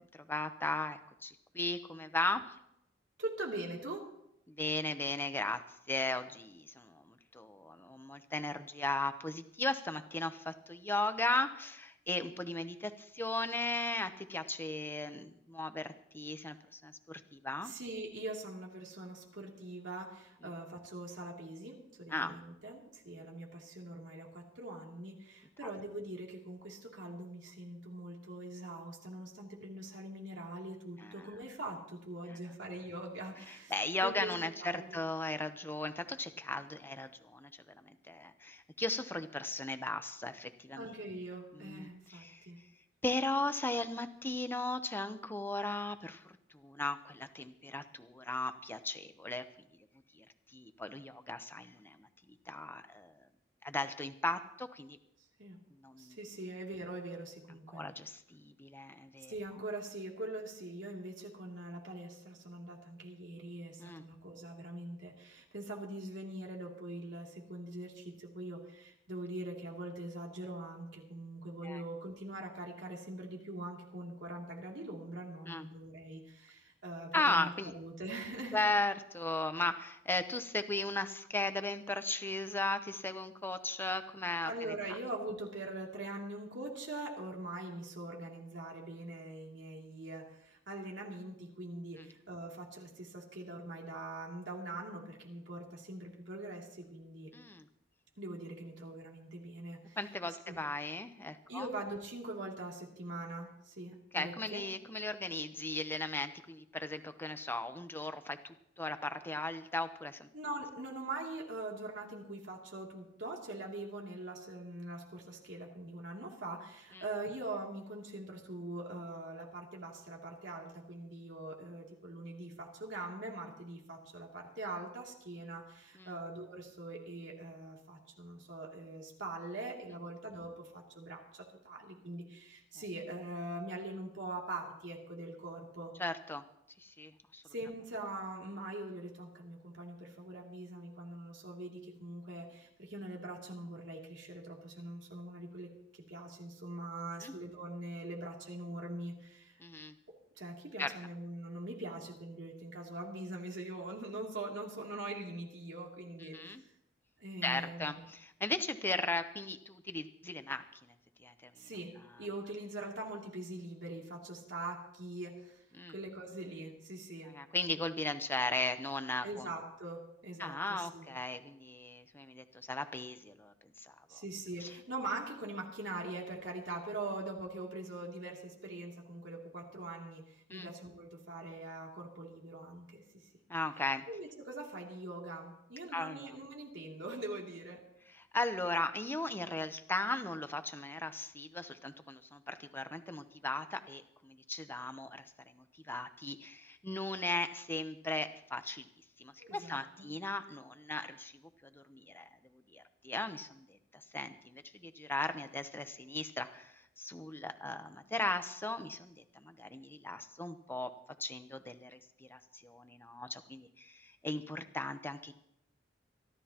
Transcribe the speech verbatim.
Bentrovata, eccoci qui, come va? Tutto bene, tu? Bene, bene, grazie. Oggi sono molto ho molta energia positiva. Stamattina ho fatto yoga e un po' di meditazione. A te piace, mhmm, muoverti? Sei una persona sportiva? Sì, io sono una persona sportiva, Mh. uhm, faccio sala pesi Ah, solitamente, sì, è la mia passione ormai da quattro anni, però devo fantastico. dire che con questo caldo mi sento molto esausta, nonostante prendo sali minerali e tutto. Come hai Ah. fatto tu oggi a fare yoga Beh, con yoga non questo è certo caldo? hai ragione. Intanto c'è caldo e hai ragione, cioè veramente anch'io soffro di pressione bassa Anche effettivamente. io, eh, Mh. infatti. Però sai al mattino c'è ancora, per fortuna, quella temperatura piacevole, quindi devo dirti poi lo yoga sai non è un'attività, ehm, ad alto impatto, quindi Sì, sì, non sì, è vero, è vero, sì, ancora comunque. gestibile, è Sì, vero. ancora sì, quello sì. Io invece con la palestra sono andata anche ieri, è stata Mh. una cosa veramente pensavo di svenire dopo il secondo esercizio, poi io devo dire che a volte esagero anche, comunque Eh. voglio continuare a caricare sempre di più anche con quaranta gradi d'ombra, no, Mh. non vorrei, uhm, Ah, prendere quindi cadute. certo, ma, ehm, tu segui una scheda ben precisa? Ti segue un coach? Com'è Allora, io ho organizzato? avuto per tre anni un coach, ormai mi so organizzare bene i miei eh, allenamenti, quindi, Mh. uhm, faccio la stessa scheda ormai da da un anno perché mi porta sempre più progressi, quindi Mh. devo dire che mi trovo veramente bene. E quante volte Sì. vai? Io Ecco. vado cinque volte alla settimana, sì, Okay, come parecchie. li come li organizzi gli allenamenti? Quindi per esempio, che ne so, un giorno fai tutto la parte alta oppure sem No, non ho mai, uhm, giornate in cui faccio tutto, ce le avevo nella s nella scorsa scheda, quindi un anno fa. mh, Uhm, io mi concentro su, uhm, la parte bassa e la parte alta, quindi io, uhm, tipo il lunedì faccio gambe, martedì faccio la parte alta, schiena, mh, uhm, dorso e, uhm, faccio, non so, ehm, spalle e la volta mh-mh, dopo faccio braccia totali. Quindi sì, okay. uhm, mi alleno un po' a parti, ecco, del corpo. Certo, sì, sì, assolutamente. Senza mai io gli ho detto anche al mio compagno: "Per favore avvisami quando, non lo so, vedi che comunque" perché io nelle braccia non vorrei crescere troppo, cioè non sono una di quelle che piace insomma Mh-mh, sulle donne le braccia enormi. mh-mh. O cioè a chi piace, a Certo. me non non mi piace, quindi gli ho detto: "In caso avvisami se io non so non so non ho i limiti io", quindi, Mh-mh. Certo. ehm Ma invece per quindi tu utilizzi le macchine effettivamente, quindi non Sì, io utilizzo in realtà molti pesi liberi, faccio stacchi, mh, quelle cose lì. Sì, okay, sì. quindi col bilanciere, non con Esatto, esatto, ah, sì. okay, quindi tu mi hai detto sala pesi, allora pensavo Sì, sì. No, ma anche con i macchinari, eh, per carità, però dopo che ho preso diversa esperienza, comunque dopo quattro anni, mi mh, piace molto fare a corpo libero anche, sì, sì. ah, okay. Tu invece cosa fai di yoga? Io non ne Allora non me ne intendo, devo dire. Allora, io in realtà non lo faccio in maniera assidua, soltanto quando sono particolarmente motivata e, come dicevamo, restare motivati non è sempre facilissimo. Siccome Esatto. stamattina non riuscivo più a dormire, devo dirti, allora mi son detta: "Senti, invece di girarmi a destra e a sinistra sul, uhm, materasso, mi son detta: magari mi rilasso un po' facendo delle respirazioni", no, cioè quindi è importante anche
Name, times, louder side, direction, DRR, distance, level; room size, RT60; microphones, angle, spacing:
voice 1, 0.3-2.6 4.5-5.6 5.9-17.7 22.1-22.4 31.0-31.3 33.5-37.5 37.8-40.9 41.5-42.5 43.0-49.4 50.1-53.1 53.6-55.0 55.7-56.2 57.7-59.3 63.8-64.0 71.6-71.8 75.5-75.7 77.1-77.7 78.5-84.7 92.0-92.1 97.3-97.7 100.0-101.7 104.1-110.3 116.9-117.0 125.9-126.1 136.0-136.4 136.8-137.4 147.2-147.3 149.6-149.9 150.8-150.9 156.2-156.6 157.4-160.9 161.2-161.5 165.7-165.9 167.2-169.5 170.4-174.2 174.6-174.7 180.5-180.7 183.5-184.0 185.9-186.4 188.2-195.2 195.5-198.9 199.2-202.3 202.7-203.8 204.1-210.9 211.2-215.3, left 2 dB, 10° left, 9 dB, 0.8 m, -37 dB
voice 2, 3.2-4.0 17.6-33.8 34.0-34.3 34.6-35.0 40.7-42.6 55.4-55.6 56.0-57.8 59.3-78.6 84.4-97.3 98.2-100.0 100.5-100.6 101.5-104.6 110.3-135.9 137.5-149.6 150.4-156.4 157.2-158.0 161.6-165.6 165.9-167.3 169.2-171.1 174.1-183.2 184.1-187.8 199.4-200.1, right 2 dB, 85° right, -1 dB, 2.8 m, -43 dB
26.0 x 12.5 x 2.9 m, 0.78 s
head